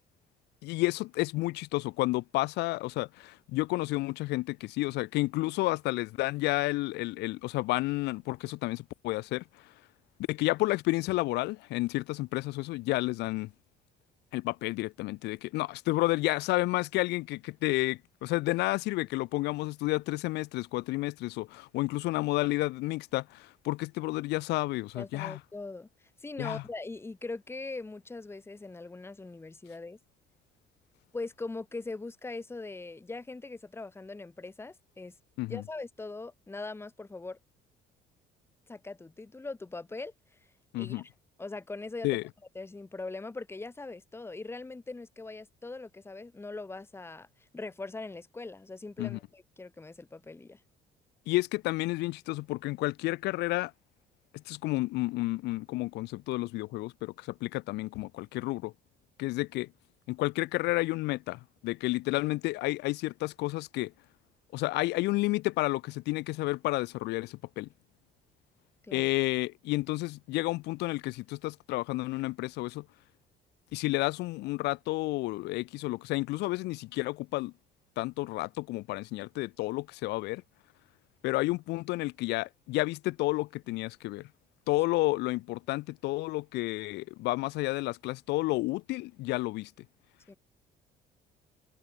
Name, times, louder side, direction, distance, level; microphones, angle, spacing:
voice 1, 0.6-9.4 10.3-13.5 14.3-25.4 26.4-26.6 35.4-35.6 40.7-41.0 42.0-42.2 49.0-49.2 51.3-53.7 54.5-58.7 59.2-59.7 60.1-63.9 64.5-67.7 68.9-72.8 73.7-77.5 78.0-80.4 81.2-84.3 84.7-89.7, left 20 dB, 90° left, 1.5 m, -31 dB
voice 2, 25.0-25.9 26.2-30.0 31.1-35.1 35.5-37.4 38.7-40.1 40.8-41.1 41.4-42.1 42.6-47.3 47.5-50.6 68.8-69.0 90.3-90.4, left 3 dB, 15° left, 1.7 m, -41 dB
cardioid pair, 110°, 17 cm